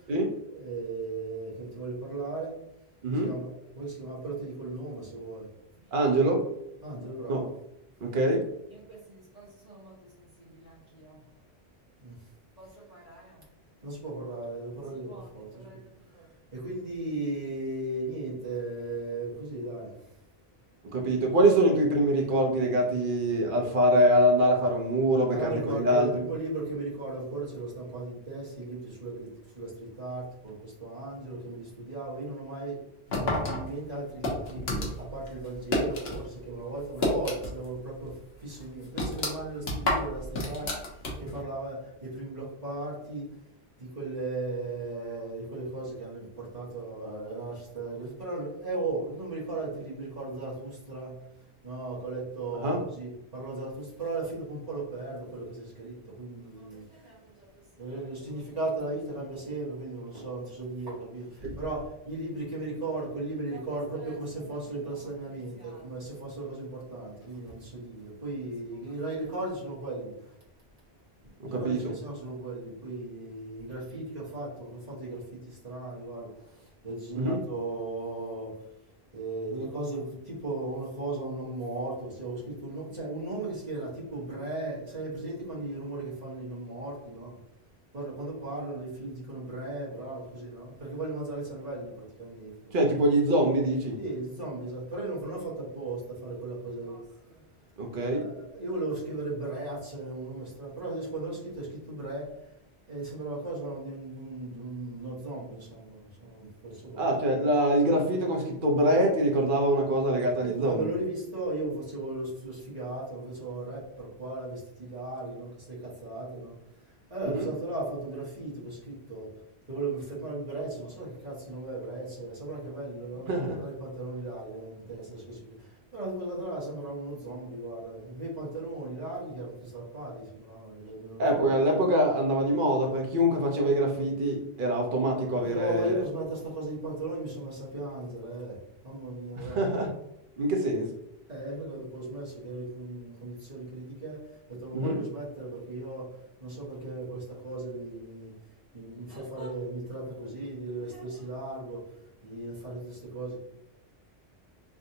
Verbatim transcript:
Sì? E, che ti voglio parlare. Mm-hmm. Si chiama, come si chiama? Però ti dico il nome se vuoi. Angelo? Angelo, bravo. No. Ok. Io in questi discorsi sono molto sensibile anch'io. Mm. Posso parlare? Non si può parlare, devo parlare di una foto. E quindi niente, così dai. Ho capito. Quali sono i tuoi primi ricordi legati al fare, ad andare a fare un muro, beccarli con gli altri? Il primo libro che mi ricordo ancora, ce l'ho stampato in testi, i libri sulla, sulla street art, con questo Angelo che mi studiava. Io non ho mai in mente altri libri, a parte il Vangelo, forse che una volta, una volta, c'avevo proprio fisso in me. Penso che rimane lo studio della street art, che parlava dei primi block party, di quelle, di quelle cose che hanno portato alla nascita, però eh, oh, non mi ricordo altri libri, ricordo Zarathustra, no, che ho letto uh-huh. così, parlo Zarathustra, però alla fine dopo un po' lo perdo quello che c'è scritto, quindi il significato della vita cambia sempre, quindi non so, non so dire, capito? Però i libri che mi ricordo, quei libri li ricordo proprio come se fossero impressi nella mia mente, come se fossero cose importanti, quindi non so dire. Poi i ricordi sono quelli, ho capito, se no sono quelli, poi i graffiti che ho fatto, ho fatto dei graffiti strani, guarda, ho disegnato eh, delle cose, tipo una cosa, un non morto, cioè, ho scritto un nome, cioè un nome che si chiama tipo Bre, sai, presenti quando i rumori che fanno i non morti, no? Guarda, quando parlano i film dicono Bre, bravo, così, no? Perché vogliono mangiare il cervello praticamente. Cioè tipo gli zombie dici? Sì, gli zombie, esatto, però io non l'ho fatto apposta a fare quella cosa lì. Ok. Eh, io volevo scrivere Breaz, un nome strano, però adesso quando l'ho scritto ho scritto Bre e sembrava una cosa di un, uno zombie, insomma. Ah, cioè la, il graffito con scritto Bre ti ricordava una cosa legata agli zombie? Quando l'ho rivisto io facevo lo, lo sfigato, facevo rapper qua, vestiti larghi, no? Queste cazzate, no? Allora ho pensato là, ho fatto un graffito, ho scritto che volevo fermare il Brezzo, non so che cazzo non è Brezzo, sembra anche bello, non ho i pantaloni larghi in testa, così. Però ho pensato là, sembrava uno zombie, guarda, i miei pantaloni larghi che erano tutti strappati, sembravano. Eh, poi all'epoca andava di moda, per chiunque faceva i graffiti era automatico avere... No, io ho smesso questa cosa di pantaloni e mi sono messo a piangere, eh, mamma mia. In che senso? Eh, perché ho smesso che ero in condizioni critiche, ho detto non voglio smettere perché io non so perché questa cosa mi, mi, mi fa fare, mi tratta così, di vestirsi largo, di fare queste cose.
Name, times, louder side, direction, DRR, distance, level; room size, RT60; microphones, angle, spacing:
voice 1, 0.5-2.5 3.2-3.5 3.8-6.0 6.8-7.5 8.7-11.2 12.0-12.1 12.6-13.4 13.8-19.9 25.3-32.8 33.1-43.3 43.8-51.2 51.6-70.3 71.4-78.5 79.1-87.3 87.9-92.7 94.0-97.4 98.0-102.3 102.9-107.0 110.4-116.5 117.1-119.3 119.7-131.4 135.3-138.6 138.8-139.8 141.3-144.2 144.5-146.1 146.4-148.4 148.7-151.8 152.2-153.4, right 2 dB, 40° right, -7 dB, 1.4 m, -37 dB
voice 2, 3.0-3.3 5.9-6.5 7.3-7.4 8.0-8.5 20.9-26.3 52.6-52.8 61.4-61.5 71.5-71.9 77.1-77.4 92.7-94.0 97.8-98.3 107.0-110.9 117.3-117.5 123.3-123.6 131.2-135.9 139.4-139.9 140.4-140.9 144.7-145.0, right 1 dB, 55° right, 1 dB, 0.8 m, -24 dB
sound 1, 33.1-36.2 36.5-37.7 38.0-38.1 38.6-41.4, left 1 dB, 70° left, 1.1 m, -30 dB
3.4 x 2.6 x 2.7 m, 0.79 s
omnidirectional pair, 1.1 m